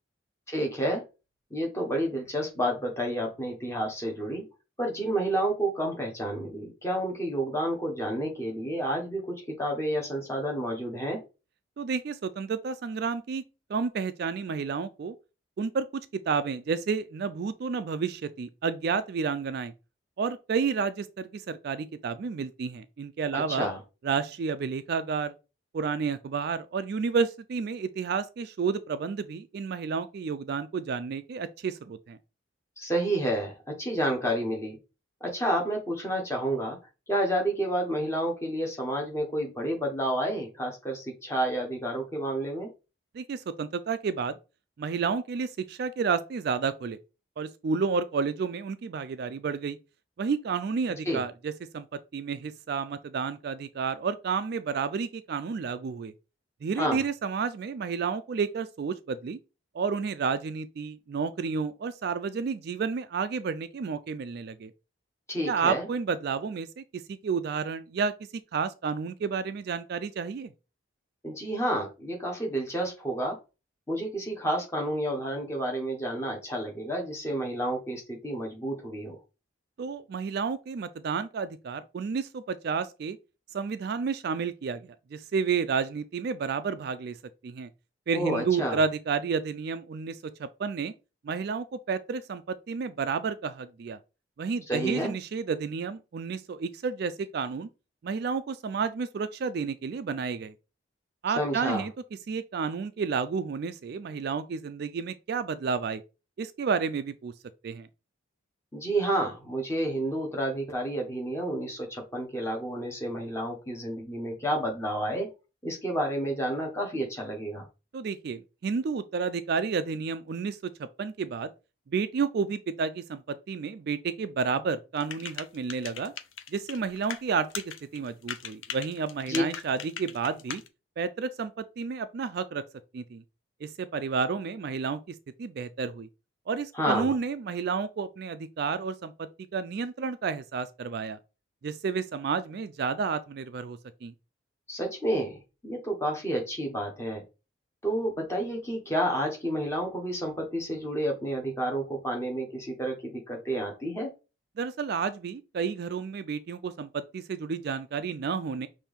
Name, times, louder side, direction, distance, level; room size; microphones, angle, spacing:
voice 1, 0.5-1.0 1.5-4.4 4.8-11.2 23.3-23.8 32.8-34.8 35.2-36.8 37.1-42.7 51.0-51.2 56.7-57.0 65.3-65.9 71.2-73.4 73.9-79.2 88.1-88.8 94.7-95.1 101.4-101.8 108.7-115.3 115.6-117.7 129.3-129.4 136.7-137.1 144.7-147.2 147.8-154.1, right 1 dB, 15° left, 1.2 m, -30 dB
voice 2, 11.8-13.4 13.7-15.2 15.6-19.7 20.2-23.7 24.0-25.3 25.7-32.2 43.1-44.4 44.8-47.0 47.4-49.8 50.2-56.1 56.6-59.4 59.7-64.7 65.4-68.1 68.5-70.5 79.8-83.2 83.5-87.2 87.4-87.7 88.1-90.9 91.2-94.0 94.4-97.7 98.0-100.5 101.2-101.9 102.3-106.0 106.4-107.3 107.6-107.9 117.9-120.6 121.0-121.5 121.9-126.1 126.5-130.6 131.0-132.6 132.9-133.2 133.6-136.1 136.5-141.2 141.6-144.1 154.6-158.7, right 5 dB, 50° right, 0.3 m, -31 dB
sound 1, 125.0-127.2 127.5-130.7, left 9 dB, 75° left, 0.6 m, -38 dB
5.7 x 2.6 x 3.5 m
head